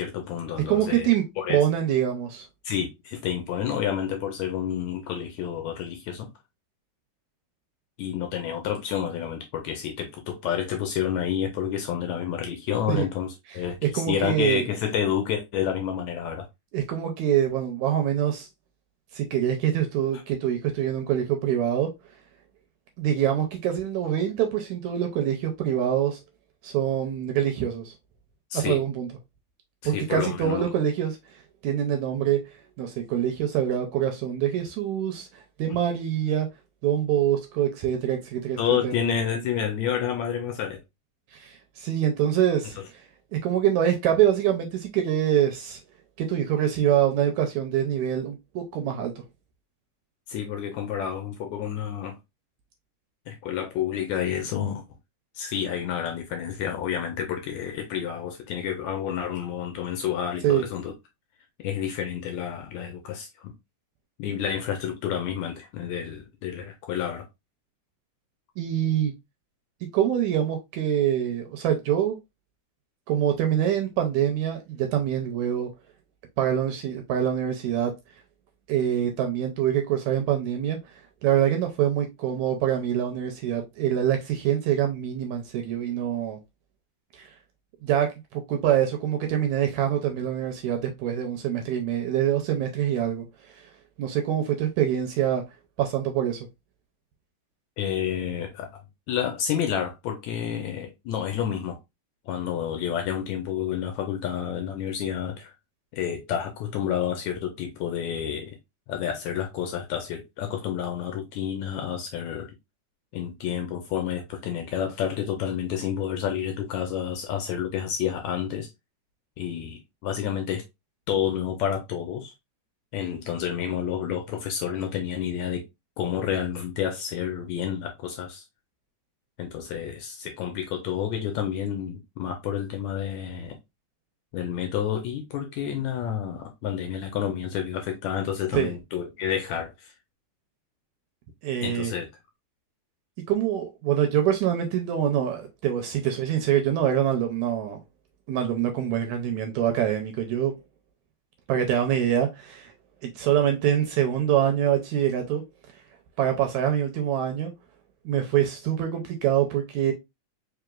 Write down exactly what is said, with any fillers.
cierto punto, Es como que te entonces, por eso. imponen, digamos. Sí, sí te imponen, obviamente por ser un colegio religioso y no tenés otra opción, básicamente, porque si te, tus padres te pusieron ahí es porque son de la misma religión, entonces eh, Es como quisieran que, que que, se te eduque de la misma manera, ¿verdad? es como que, bueno, más o menos, si querés que tu, estu- que tu hijo estudie en un colegio privado, digamos que casi el noventa por ciento de los colegios privados son religiosos, hasta algún Sí, punto. sí, Porque por lo casi todos los menos, colegios tienen de nombre, no sé, Colegio Sagrado Corazón de Jesús, de María, Don Bosco, etcétera, etcétera, todo etcétera. tiene, decime, Dios la Madre Nazaret. Sí, entonces Entonces, es como que no hay escape básicamente si querés que tu hijo reciba una educación de nivel un poco más alto. sí, porque comparado un poco con la escuela pública y eso, sí hay una gran diferencia, obviamente, porque es privado, se tiene que abonar un monto mensual y todo Sí, eso, entonces es diferente la, la educación y la infraestructura misma ¿entiendes? del- de la escuela, ¿verdad? y, y cómo digamos que, o sea, yo como terminé en pandemia, ya también luego para la, universi- para la universidad eh, también tuve que cursar en pandemia. La verdad que no fue muy cómodo para mí la universidad. Eh, la, la exigencia era mínima, en serio, y no, ya por culpa de eso como que terminé dejando también la universidad después de un semestre y medio, de dos semestres y algo. No sé cómo fue tu experiencia pasando por eso. Eh, la, similar, porque no es lo mismo. Cuando llevas ya un tiempo en la facultad, en la universidad, eh, estás acostumbrado a cierto tipo de, de hacer las cosas, estás cier- acostumbrado a una rutina, a hacer en tiempo, en forma, y después tener que adaptarte totalmente sin poder salir de tu casa a hacer lo que hacías antes. Y básicamente es todo nuevo para todos. Entonces mismo los, los profesores no tenían idea de cómo realmente hacer bien las cosas. Entonces se complicó todo, que yo también, más por el tema de, del método y porque en la pandemia la economía se vio afectada, entonces Sí. también tuve que dejar. Eh, Entonces, y como, bueno, yo personalmente no, no, te, si te soy sincero, yo no era un alumno, un alumno con buen rendimiento académico. Yo, para que te haga una idea, eh, solamente en segundo año de bachillerato, para pasar a mi último año, me fue súper complicado porque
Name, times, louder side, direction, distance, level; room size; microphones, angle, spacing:
voice 1, 0.0-1.1 1.4-1.6 2.6-6.3 8.0-16.4 28.5-28.8 29.8-30.7 38.6-40.8 42.8-42.9 50.3-52.2 53.3-54.8 55.3-60.9 61.6-63.5 64.2-67.3 97.8-98.7 99.1-101.8 102.2-105.5 105.9-108.6 108.9-112.5 113.1-118.7 119.4-120.6 121.1-122.3 122.9-125.6 126.0-128.4 129.4-133.5 134.3-139.9 141.6-142.1, left 9 dB, 75° left, 1.8 m, -29 dB
voice 2, 0.7-2.5 12.9-13.0 13.9-14.6 16.7-18.5 19.1-21.9 23.0-26.2 26.6-27.9 28.5-29.1 29.8-31.4 31.6-32.5 32.8-36.5 36.8-38.6 38.8-38.9 41.3-43.0 43.3-45.8 46.2-49.1 60.4-60.6 68.6-69.1 69.9-72.2 73.1-75.7 76.4-77.9 78.7-80.8 81.2-86.4 87.1-87.3 87.8-88.1 88.5-93.7 94.0-95.5 95.8-96.5 138.5-138.7 141.4-141.9 143.3-147.8 148.3-150.5 151.5-152.7 153.0-155.4 156.2-157.5 158.0-159.9, right 10 dB, 75° right, 1.8 m, -25 dB
4.8 x 3.2 x 2.3 m
omnidirectional pair, 3.7 m